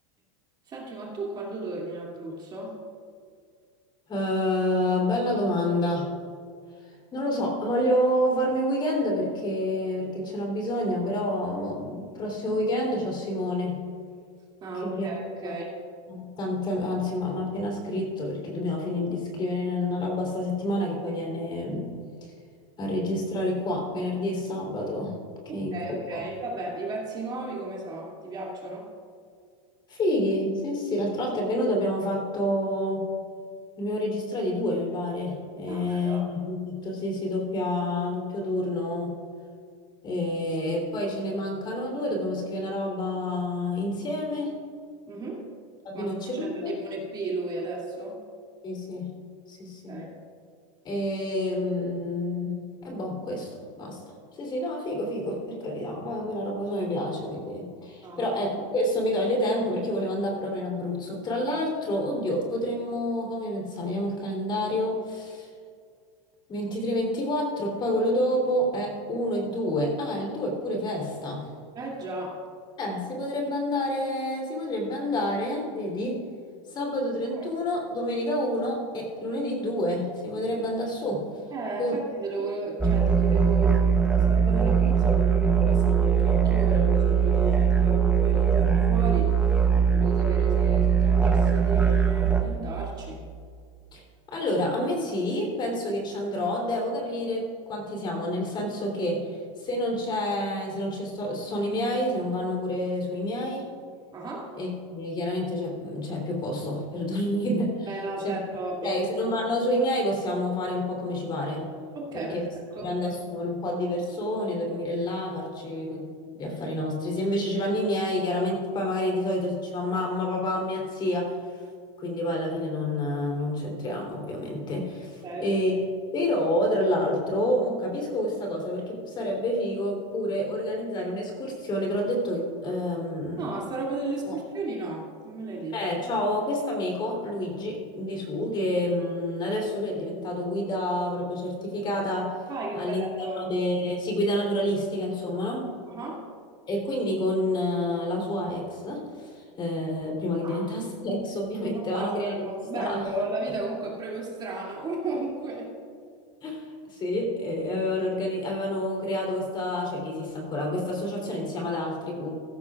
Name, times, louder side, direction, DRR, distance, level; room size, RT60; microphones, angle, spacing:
voice 1, 0.7-2.8 14.6-15.7 25.5-28.9 35.7-36.5 45.1-45.5 45.9-48.2 49.9-50.1 58.0-58.3 71.7-72.4 77.3-77.5 81.5-93.2 104.1-104.6 107.9-109.0 111.9-112.4 112.7-112.9 125.2-125.5 133.4-135.8 142.5-143.5 145.9-146.3 150.4-150.6 151.7-155.7, right 2 dB, 25° right, -3 dB, 2.6 m, -34 dB
voice 2, 4.1-6.1 7.1-13.8 14.8-15.1 15.4-15.5 16.1-21.9 22.8-25.1 25.5-25.8 26.1-26.2 29.9-33.0 33.8-39.1 40.0-44.5 45.8-46.7 48.6-49.1 49.5-50.0 50.8-53.5 53.8-54.0 54.4-65.5 66.5-71.5 72.8-76.2 76.7-81.2 81.8-82.0 93.9-94.0 94.3-99.2 99.6-103.7 104.6-107.9 108.2-108.4 108.8-111.6 112.1-112.4 112.8-116.1 116.4-121.3 122.0-125.7 126.1-133.4 134.3-134.4 135.7-142.3 142.7-145.7 146.7-152.5 152.7-153.0 156.4-162.3, left 1 dB, 25° left, 0 dB, 3.3 m, -28 dB
sound 1, 82.8-92.4, right 7 dB, 5° right, 0.8 m, -21 dB
16.0 x 13.5 x 2.4 m, 2.1 s
supercardioid pair, 135°, 17 cm